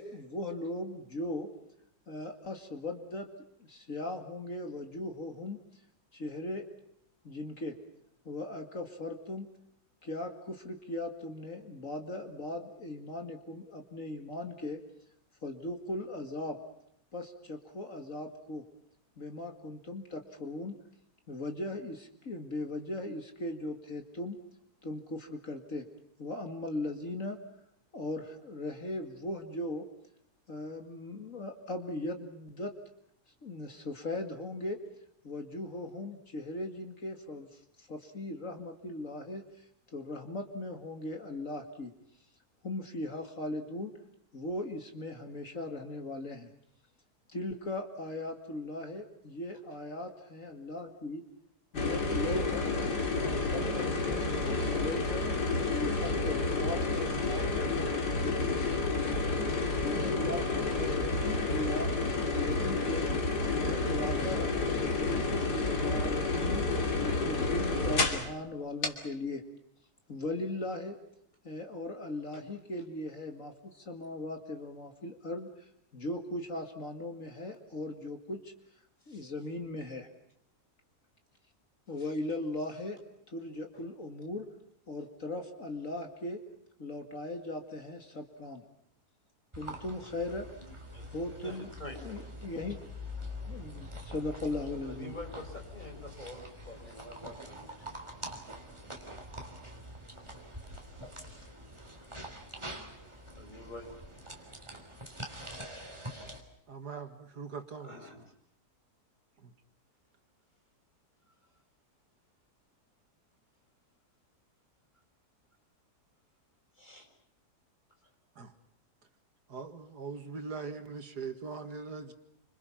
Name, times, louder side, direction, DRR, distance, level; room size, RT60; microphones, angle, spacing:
voice 1, 0.0-1.5 2.1-3.3 3.6-5.6 6.1-6.7 7.2-7.7 8.3-9.5 10.0-14.8 15.4-16.6 17.1-18.6 19.2-20.7 21.3-24.4 24.8-25.9 26.2-27.4 27.9-29.8 30.5-32.7 33.4-34.8 35.2-41.9 42.6-43.9 44.3-46.5 47.3-51.2 51.7-52.7 53.2-55.2 55.6-58.4 59.8-61.9 62.3-63.1 63.5-66.6 67.0-69.4 70.1-71.0 71.4-78.5 79.1-80.1 81.9-83.0 83.3-84.5 84.9-86.4 86.8-88.6 89.6-90.5 91.1-91.7 92.0-92.8 93.5-95.1, left 2 dB, 50° left, 4 dB, 2.5 m, -38 dB
sound 1, 51.7-68.3 68.8-68.9, left 3 dB, 85° left, 3.5 m, -30 dB
sound 2, 89.5-106.4, equal, 15° right, 3.6 m, -45 dB
voice 2, 91.4-92.5 94.4-98.0 98.2-98.4 98.8-98.9 99.4-99.6 101.0-101.5 103.3-103.9 107.7-108.2 116.7-117.1, left 1 dB, 25° left, 2 dB, 6.2 m, -47 dB
voice 3, 106.7-108.1 109.4-109.5 118.4-118.5 119.5-122.1, right 5 dB, 75° right, 7 dB, 2.5 m, -41 dB
30.0 x 26.0 x 5.8 m, 0.74 s
omnidirectional pair, 1.7 m